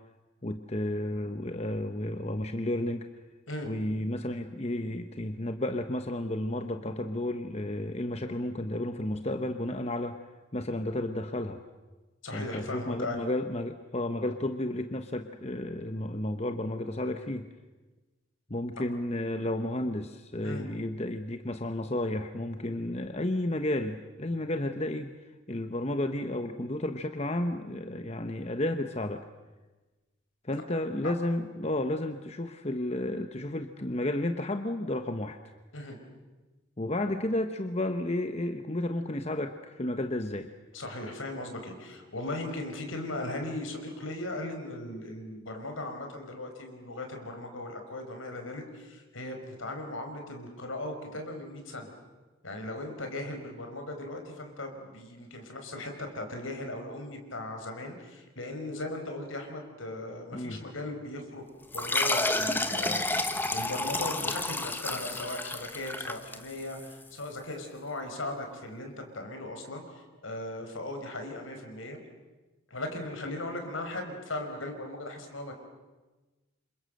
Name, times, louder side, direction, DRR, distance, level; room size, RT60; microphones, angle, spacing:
voice 1, 0.4-3.1 3.6-11.6 12.3-17.5 18.5-25.1 25.5-29.2 30.4-35.4 36.8-40.5 60.3-60.6, left 1 dB, 30° left, 7 dB, 1.1 m, -32 dB
voice 2, 12.2-13.3 20.4-20.7 31.0-31.1 35.7-36.0 40.7-51.9 52.4-61.5 61.7-72.0 72.7-75.5, left 1 dB, 80° left, 5 dB, 5.2 m, -38 dB
sound 1, 61.7-66.9, left 2 dB, 10° left, 1.2 m, -30 dB
28.5 x 26.5 x 7.9 m, 1.2 s
head